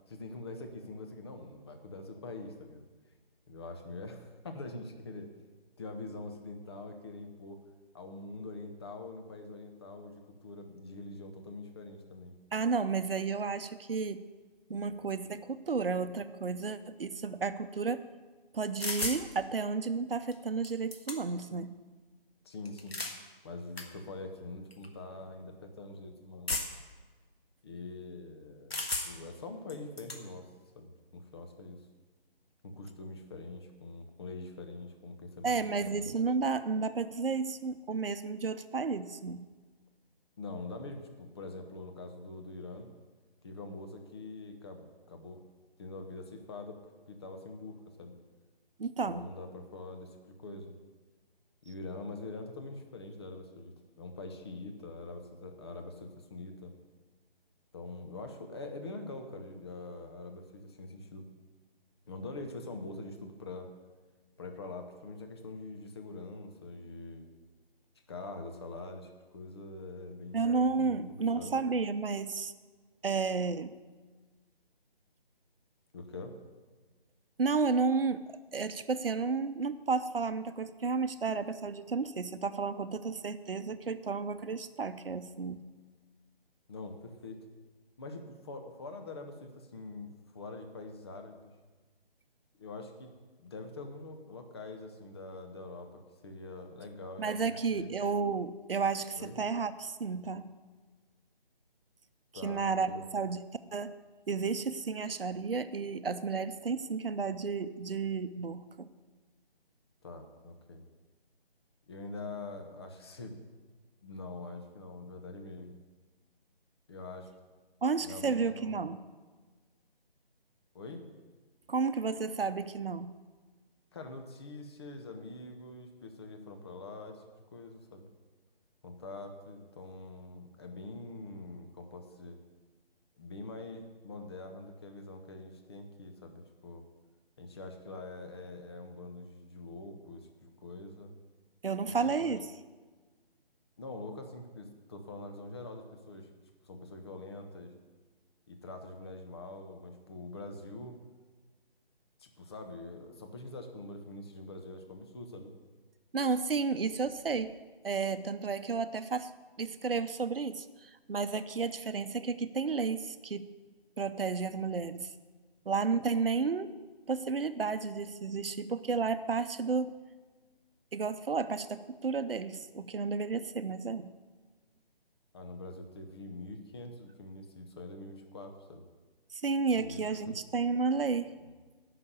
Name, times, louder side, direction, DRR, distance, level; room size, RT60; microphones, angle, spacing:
voice 1, 0.1-2.9 3.5-5.3 5.8-7.6 7.9-12.4 22.4-23.0 23.4-26.6 27.6-30.5 30.7-31.8 32.6-35.5 35.8-36.1 40.4-42.9 43.4-45.4 45.8-48.2 49.0-50.7 51.6-56.7 57.7-61.3 62.1-63.7 64.4-67.3 68.1-71.5 75.9-76.4 86.7-87.4 88.0-91.4 92.6-97.9 99.1-99.4 102.3-103.1 110.0-110.8 111.9-113.4 114.0-115.8 116.9-117.3 118.0-118.8 120.7-121.0 123.9-127.2 127.5-128.1 128.8-132.4 133.2-136.8 137.4-141.1 141.8-142.3 143.8-146.3 146.6-147.7 148.5-151.0 152.2-155.5 175.3-178.8 179.7-180.0 180.3-180.4 181.4-181.5, left 2 dB, 25° left, 4 dB, 0.8 m, -44 dB
voice 2, 12.5-14.2 14.7-18.0 18.5-21.7 35.4-39.5 48.8-49.3 70.3-72.5 73.0-73.8 77.4-78.2 78.5-85.6 97.2-100.5 102.4-103.4 103.7-103.9 104.3-108.9 117.8-119.0 121.7-123.1 141.6-142.5 156.1-157.6 157.8-159.3 159.6-163.5 164.0-165.1 165.7-166.7 167.1-170.0 170.9-174.1 179.3-181.3, right 4 dB, 70° right, 12 dB, 0.7 m, -32 dB
sound 1, 18.8-19.2 20.3-20.4 20.6-21.5 22.7-23.2 23.8-23.9 24.7-24.9 26.5-26.9 28.7-29.3 29.7-30.2, left 2 dB, 85° left, 1.6 m, -35 dB
10.5 x 5.9 x 8.0 m, 1.4 s
figure-of-eight pair, 155°, 30 cm